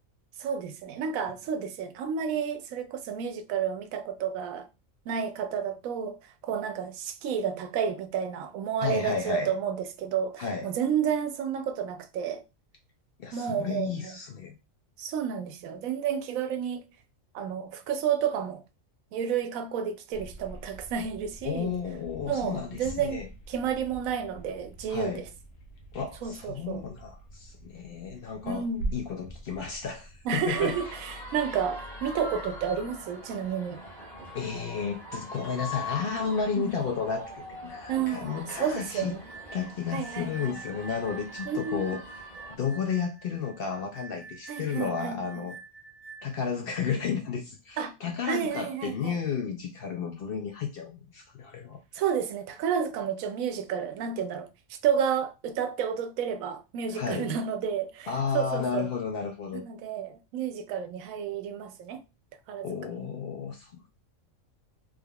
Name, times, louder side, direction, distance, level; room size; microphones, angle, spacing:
voice 1, 0.4-4.7 5.1-12.4 13.3-14.1 15.0-16.8 17.3-18.6 19.1-21.8 22.3-23.2 23.5-25.3 26.2-26.8 28.4-28.8 30.2-33.8 36.6-36.7 37.9-39.2 39.9-40.5 41.5-42.0 44.5-45.2 47.8-47.9 48.3-49.2 51.9-58.9 59.5-62.0 62.5-62.7, right 7 dB, 90° right, 1.0 m, -31 dB
voice 2, 8.8-9.5 10.4-10.7 13.2-14.5 21.4-23.3 24.9-25.2 25.9-28.7 28.9-30.8 34.3-39.1 39.5-42.0 42.6-45.6 46.2-51.8 56.9-57.3 58.1-59.7 62.6-63.9, left 6 dB, 65° left, 0.6 m, -32 dB
sound 1, 20.1-30.8, right 1 dB, 80° left, 1.1 m, -43 dB
sound 2, 30.5-42.6, left 2 dB, ahead, 1.4 m, -42 dB
sound 3, 38.3-46.5, right 4 dB, 65° right, 1.0 m, -47 dB
3.4 x 3.3 x 2.2 m
omnidirectional pair, 1.4 m